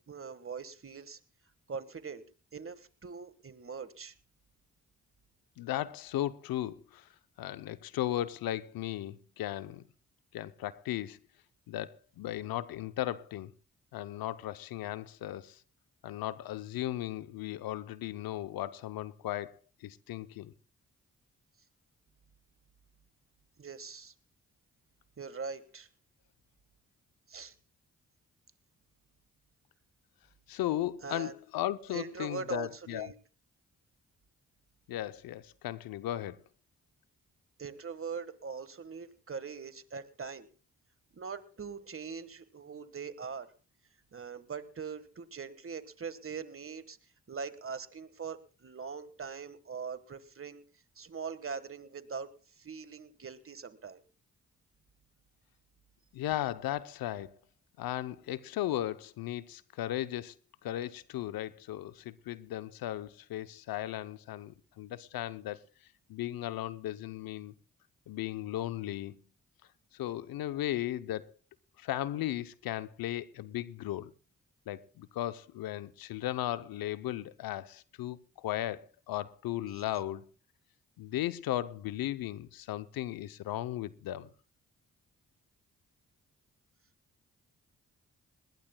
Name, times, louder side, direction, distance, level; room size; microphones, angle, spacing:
voice 1, 0.1-1.2 1.7-2.2 2.5-4.1 23.6-24.1 25.2-25.9 27.3-27.5 31.0-31.3 31.9-33.1 37.6-40.5 41.1-43.5 44.1-47.0 47.3-50.6 50.9-54.0 79.7-79.8, right 5 dB, 40° right, 1.4 m, -42 dB
voice 2, 5.6-7.1 7.4-9.8 10.3-11.2 11.7-13.5 13.9-15.6 16.0-20.5 30.5-33.1 34.9-36.4 56.1-57.4 57.8-60.3 60.6-65.6 66.1-67.5 68.1-69.1 69.9-71.3 71.8-74.1 74.7-80.3 81.0-84.3, left 13 dB, 80° left, 0.6 m, -36 dB
19.5 x 19.5 x 2.2 m
supercardioid pair, 45°, 35 cm